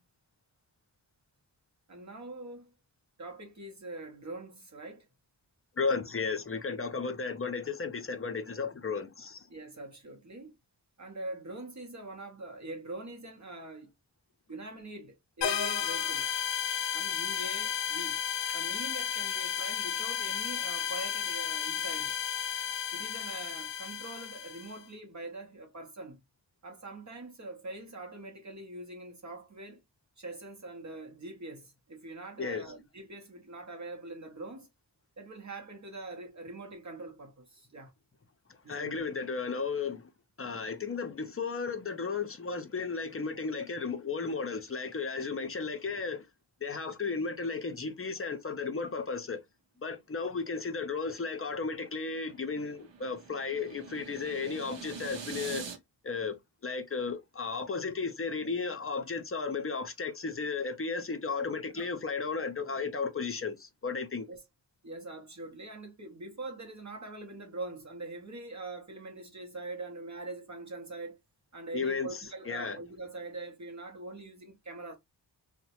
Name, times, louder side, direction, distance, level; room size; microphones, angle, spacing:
voice 1, 1.9-2.7 3.2-5.1 9.5-10.6 11.0-13.9 14.5-16.3 16.9-18.2 18.5-22.2 22.9-26.2 26.6-29.8 30.2-34.7 35.2-37.9 38.6-39.2 61.7-61.9 64.3-64.4 64.8-71.2 71.5-75.0, right 2 dB, 40° right, 0.7 m, -43 dB
voice 2, 5.8-9.4 32.4-32.6 38.7-40.0 40.4-46.2 46.6-49.4 49.8-55.6 56.0-56.3 56.6-64.3 71.7-72.1 72.5-72.8, left 4 dB, 35° left, 0.5 m, -34 dB
sound 1, 15.4-24.8, left 8 dB, 75° left, 0.6 m, -33 dB
sound 2, 51.5-55.8, right 5 dB, 90° right, 0.7 m, -44 dB
2.8 x 2.1 x 2.8 m
wide cardioid pair, 90°, 42 cm